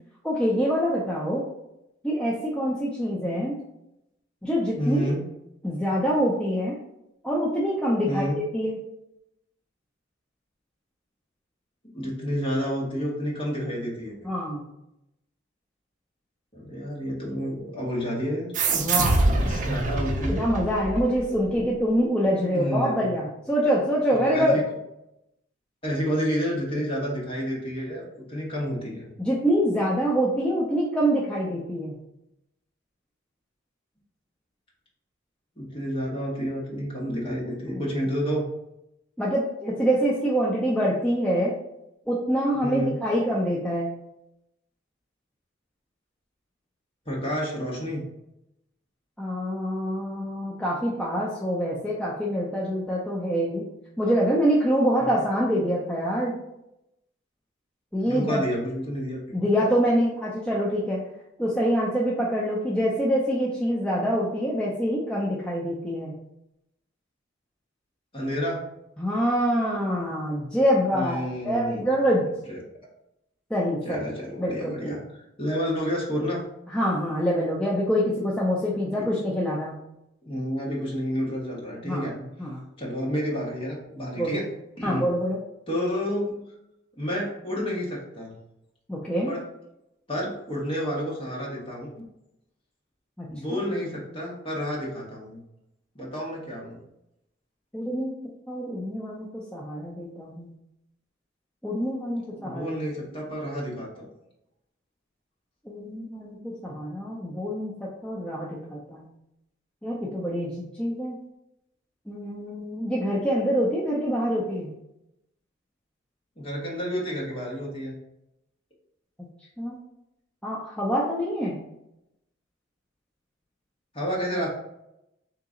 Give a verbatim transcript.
Okay, ये वाला बताओ कि ऐसी कौन सी चीज है जो जितनी हम्म। ज्यादा होती है और उतनी कम दिखाई हम्म। देती है। जितनी ज्यादा होती है उतनी कम दिखाई देती है। हाँ। अरे यार ये तो अब उलझा दिया यार। वाह, ज्यादा होती है। इतना मजा आया ना मुझे सुन के कि तुम ही उलझ रहे हो। बहुत हम्म। बढ़िया, सोचो सोचो, वेरी गुड। ऐसी ऐसी कौन सी चीज है जो जितनी ज्यादा दिखाई देती है उतनी कम होती है। जितनी ज्यादा होती है उतनी कम दिखाई देती है। जितनी ज्यादा होती है उतनी कम दिखाई देती है, कुछ हिंट तो दो। मतलब जैसे जैसे इसकी क्वांटिटी बढ़ती है उतना हमें हम्म। दिखाई कम देता है। प्रकाश, रोशनी। आ, काफी पास हो, वैसे काफी मिलता जुलता तो है ही। मुझे लग रहा है मैंने क्लू बहुत हम्म, आसान दे दिया था यार। ये क्लू का जब दिया, कुछ भी तो नहीं दिया अभी। दिया तो मैंने, अच्छा चलो ठीक है। तो सही आंसर भी पकड़ लो कि जैसे जैसे ये चीज ज्यादा होती है वैसे ही कम दिखाई देती है। अंधेरा। हाँ, जे बात, वेरी हम्म। गुड। चलो। सही सही, चलो चलो, बढ़िया बिल्कुल ठीक। बढ़िया। लेवल हो गया स्कोर ना। हाँ हाँ, लेवल हो गया। अभी कोई किसी को समोसे पिज्जा अभी कुछ नहीं खिला रहा। हम्म, अभी कुछ नहीं, न्यूट्रल चल रहा है, ठीक है। हाँ हाँ। चलो अब मेरी बारी है, बारी, ठीक बोलो। हाँ, है। बोलो बोलो। तो मैं उड़ नहीं सकता, ओके। पर पर उड़ने वालों को सहारा देता हूँ। अच्छा। बोल नहीं सकता पर राह दिखाता हूँ। बताओ मैं क्या हूँ। उड़ नहीं सकता और उड़ने वालों को सहारा देता हूँ। उड़ने वालों को सहारा। बोल नहीं सकता पर राह दिखाता हूँ। उड़ने वालों को सहारा और बोल नहीं सकता और राह दिखाता हूँ। यार ये तो बड़ी अजीब चीज है। हम्म, ये घर के अंदर होती है घर के बाहर होती है। घर के अंदर भी होती है, घर के बाहर भी होती है। अच्छा। हाँ, हवा तो नहीं है। हवा कैसे ला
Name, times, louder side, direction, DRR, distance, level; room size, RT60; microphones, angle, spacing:
voice 1, 0.2-1.4 2.0-3.5 4.4-5.1 5.6-6.8 7.2-8.8 14.2-14.6 18.7-19.2 20.3-24.6 29.2-32.0 37.7-37.8 39.2-41.5 42.1-43.9 49.2-53.6 54.0-56.4 57.9-58.4 59.3-61.0 61.4-66.1 69.0-72.2 73.5-74.0 74.4-75.0 76.7-79.8 81.8-82.6 84.2-84.4 84.8-85.4 88.9-89.3 93.2-93.6 97.7-98.1 98.5-100.5 101.6-102.8 105.7-109.0 109.8-111.1 112.1-114.7 119.6-119.8 120.4-121.6, equal, 5° left, -6 dB, 0.5 m, -25 dB
voice 2, 4.8-5.2 8.1-8.4 11.9-14.2 16.5-18.5 19.4-20.5 21.6-21.7 22.5-23.1 24.1-24.6 25.8-29.1 35.6-38.5 42.6-43.0 47.0-48.0 55.0-55.1 58.1-59.4 68.1-68.6 70.9-71.9 72.5-72.6 73.8-76.4 80.2-82.2 82.8-84.4 84.8-85.1 85.7-86.4 87.0-88.3 89.3-89.4 90.1-92.0 93.3-95.4 95.9-96.8 102.4-104.1 106.6-106.7 116.4-117.9 123.9-124.5, equal, 30° left, -4 dB, 1.3 m, -30 dB
sound 1, 18.5-21.6, right 2 dB, 40° right, 0.5 m, -25 dB
4.0 x 2.9 x 3.7 m, 0.84 s
head